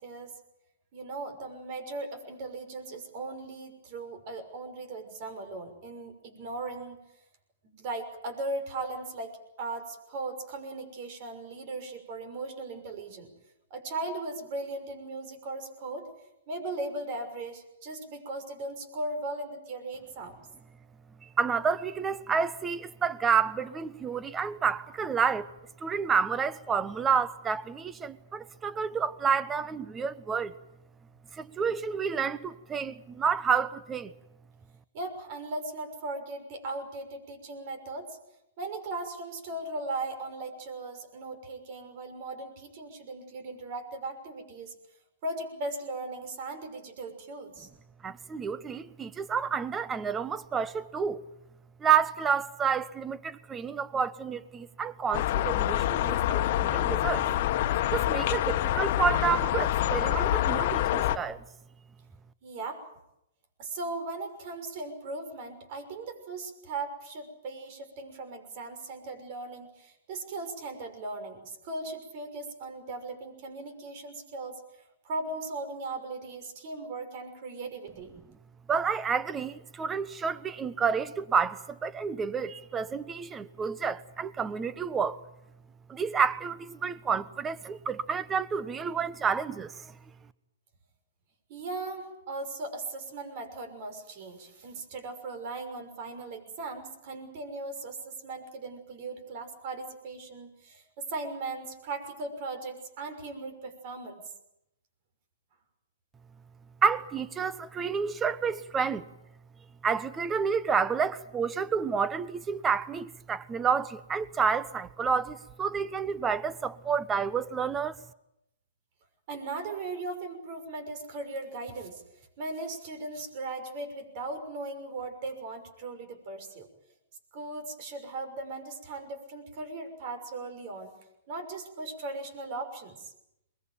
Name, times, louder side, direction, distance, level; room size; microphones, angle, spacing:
voice 1, 0.0-0.3 0.9-7.0 7.6-13.3 13.7-16.1 16.5-20.5 34.9-38.2 38.6-44.7 45.2-47.7 62.4-62.8 63.6-74.6 75.0-78.1 91.5-104.2 119.3-122.0 122.4-126.7 127.3-130.9 131.3-133.1, right 2 dB, 45° right, 6.0 m, -38 dB
voice 2, 21.2-25.5 25.8-30.5 31.3-34.1 48.0-51.2 51.8-57.2 57.9-61.4 78.7-85.2 85.9-89.8 106.8-109.0 109.8-117.9, right 6 dB, 15° right, 1.1 m, -29 dB
sound 1, 55.1-61.2, left 13 dB, 50° left, 1.5 m, -26 dB
23.0 x 21.0 x 9.1 m
hypercardioid pair, 140°, 0 cm